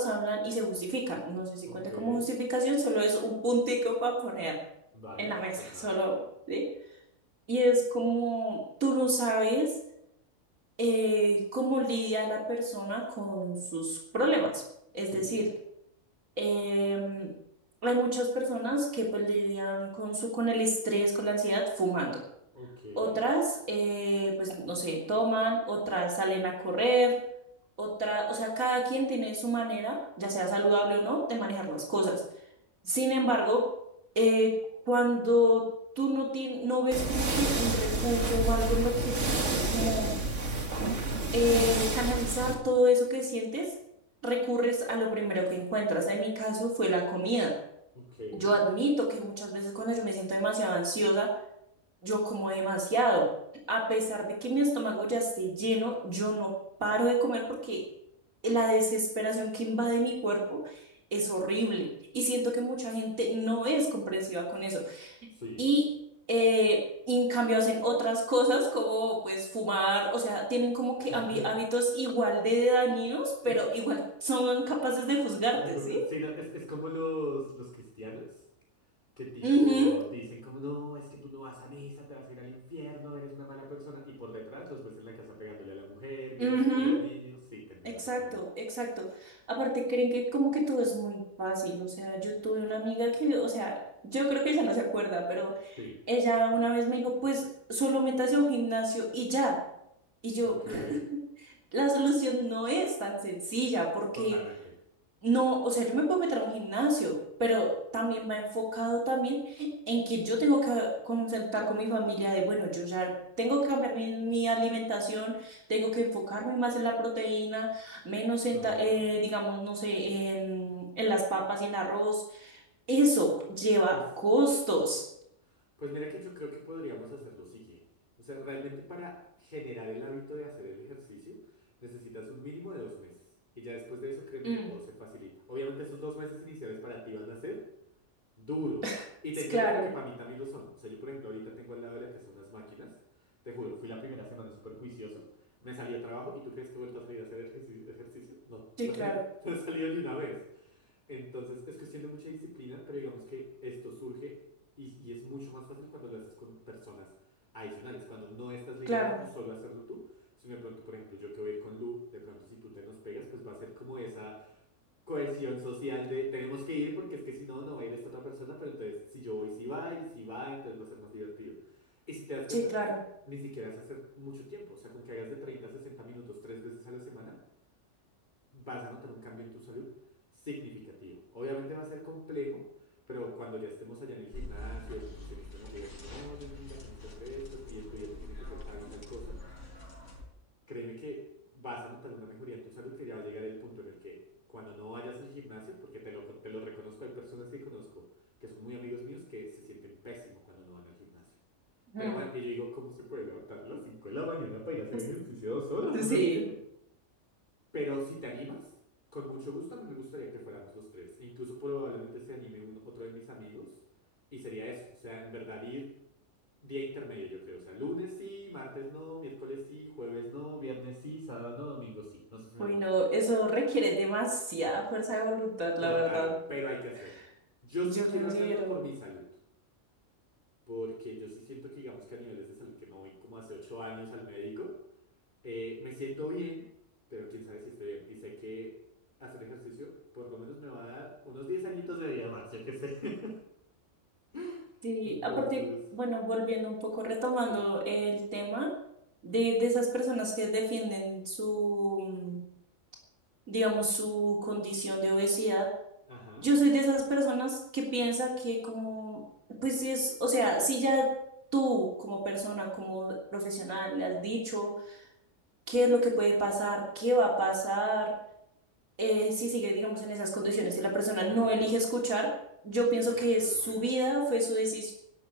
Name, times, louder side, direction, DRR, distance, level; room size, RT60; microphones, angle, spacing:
voice 1, 0.0-4.6 5.2-6.2 6.5-6.7 7.5-9.7 10.8-14.6 14.9-15.5 16.4-17.3 17.8-22.2 23.0-27.2 27.8-32.2 32.8-33.6 34.2-34.5 34.9-35.6 36.0-39.1 39.7-40.2 41.3-43.7 44.2-47.5 48.3-51.3 52.0-53.3 53.7-56.5 56.8-57.8 58.4-60.8 61.1-61.9 62.1-65.2 65.6-65.8 66.3-66.8 67.1-76.0 79.4-80.0 86.4-87.0 88.0-95.8 96.1-99.6 100.2-100.9 101.7-104.4 105.2-122.6 122.9-125.0 134.4-134.7 138.8-138.9 139.5-139.9 148.8-149.2 158.9-159.2 172.5-173.0 201.9-202.2 205.9-206.4 222.6-226.3 227.8-228.8 244.8-245.6 245.9-248.7 249.2-252.5 253.5-255.7 256.4-259.2 259.6-261.1 261.5-265.0 265.7-268.1 269.0-272.3 272.6-274.9, right 1 dB, 75° right, 0 dB, 3.8 m, -28 dB
voice 2, 1.7-2.2 4.9-5.9 15.1-15.5 22.5-23.2 47.9-48.6 65.3-65.6 71.1-71.5 73.4-73.6 75.6-78.3 79.2-88.4 95.8-96.0 100.6-101.1 104.2-104.7 118.5-119.1 123.9-124.0 125.8-127.8 128.2-131.4 131.8-133.1 133.6-137.6 138.4-138.8 139.2-142.9 143.4-145.2 145.6-149.2 149.4-154.4 154.8-157.1 157.5-160.0 160.4-164.6 165.1-171.6 172.1-172.7 173.2-177.4 178.5-179.9 180.3-182.6 183.1-189.4 190.7-191.2 191.5-194.2 194.5-198.1 198.4-201.2 202.0-206.5 207.7-208.7 209.1-213.7 214.3-215.9 216.6-222.9 225.8-227.3 227.6-229.3 230.7-234.8 235.4-236.6 237.1-238.7 239.2-243.4 244.3-244.6 245.0-245.8 247.5-247.6 256.1-256.5 271.3-271.7 273.1-273.9, left 1 dB, 35° left, -1 dB, 3.3 m, -41 dB
sound 1, 36.9-42.5, right 2 dB, 60° right, 2.4 m, -30 dB
sound 2, 184.3-190.2, left 1 dB, 60° left, 4.3 m, -44 dB
12.0 x 12.0 x 9.7 m, 0.76 s
omnidirectional pair, 1.4 m